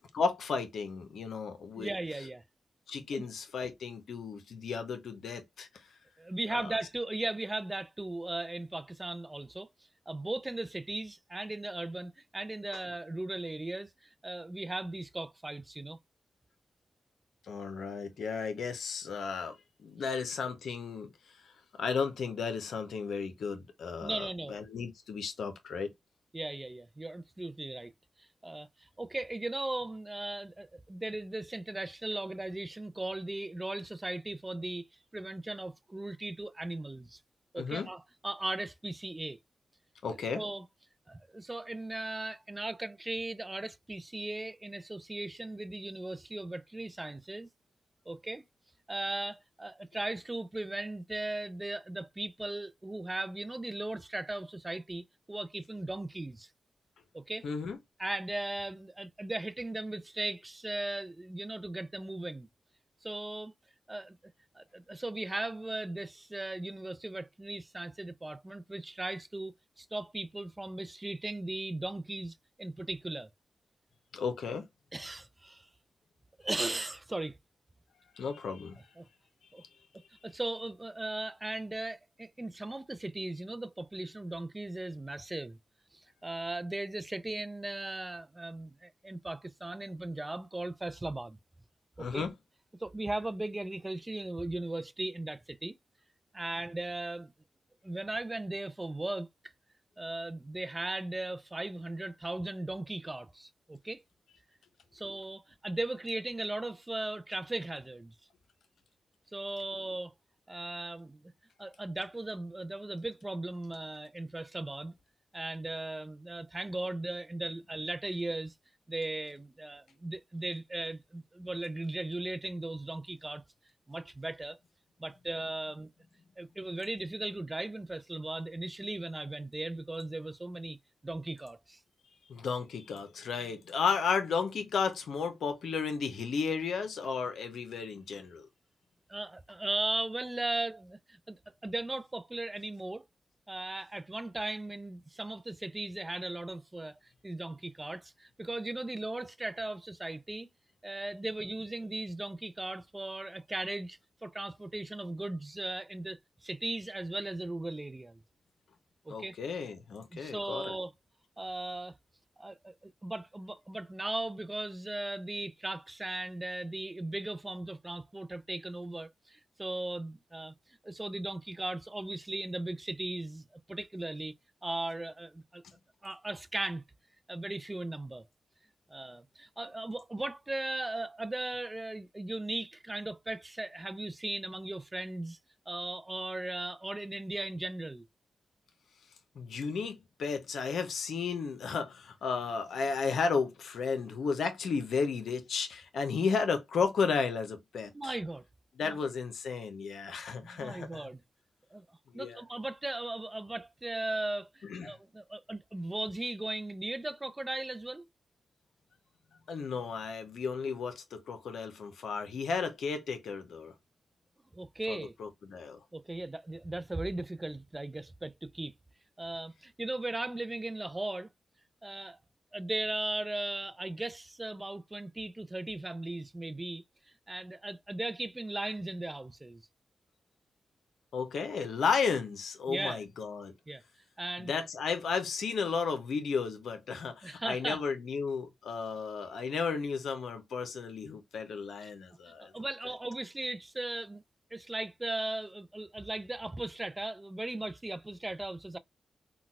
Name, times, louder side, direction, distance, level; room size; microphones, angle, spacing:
voice 1, 0.1-1.9 2.9-5.9 6.5-6.7 17.5-21.1 21.8-25.9 37.6-37.9 40.0-40.4 57.4-57.8 74.1-74.6 78.2-78.8 92.0-92.3 132.3-138.5 159.1-160.7 189.4-198.1 198.8-201.0 202.1-202.4 204.6-205.0 209.5-213.7 214.9-215.8 231.1-233.5 234.4-242.5, left 5 dB, 85° left, 0.7 m, -34 dB
voice 2, 1.8-2.4 3.1-3.3 6.2-9.7 10.1-13.9 14.2-16.0 20.0-20.1 24.0-24.5 26.3-27.9 28.2-34.9 35.1-37.2 37.5-39.4 40.1-40.7 41.1-47.5 48.1-48.4 48.9-56.5 57.1-57.5 58.0-62.5 63.0-63.5 63.9-64.2 64.6-73.3 74.9-75.7 76.4-77.4 79.0-79.1 79.5-79.6 80.2-85.6 85.9-91.4 92.0-92.3 92.8-95.8 96.3-97.3 97.8-99.3 100.0-104.0 104.9-108.1 109.3-110.1 110.5-111.3 111.6-115.0 115.3-118.5 118.9-123.4 123.9-124.6 125.0-125.9 126.4-130.8 131.0-131.8 139.1-143.0 143.5-150.5 150.8-158.2 159.1-159.4 160.1-160.9 161.4-162.0 162.4-170.5 170.8-174.3 174.6-175.6 176.0-176.8 177.3-178.3 178.9-185.4 185.7-188.0 197.9-198.4 198.8-199.0 200.4-201.2 201.7-201.9 202.1-208.1 214.5-215.1 215.9-218.7 219.2-221.3 221.8-222.2 222.5-226.8 227.3-229.6 232.7-233.0 233.7-233.8 234.2-234.5 237.2-237.8 242.4-244.2 244.5-248.8, right 2 dB, 25° right, 0.4 m, -37 dB
3.9 x 2.3 x 2.2 m
cardioid pair, 50°, 0 cm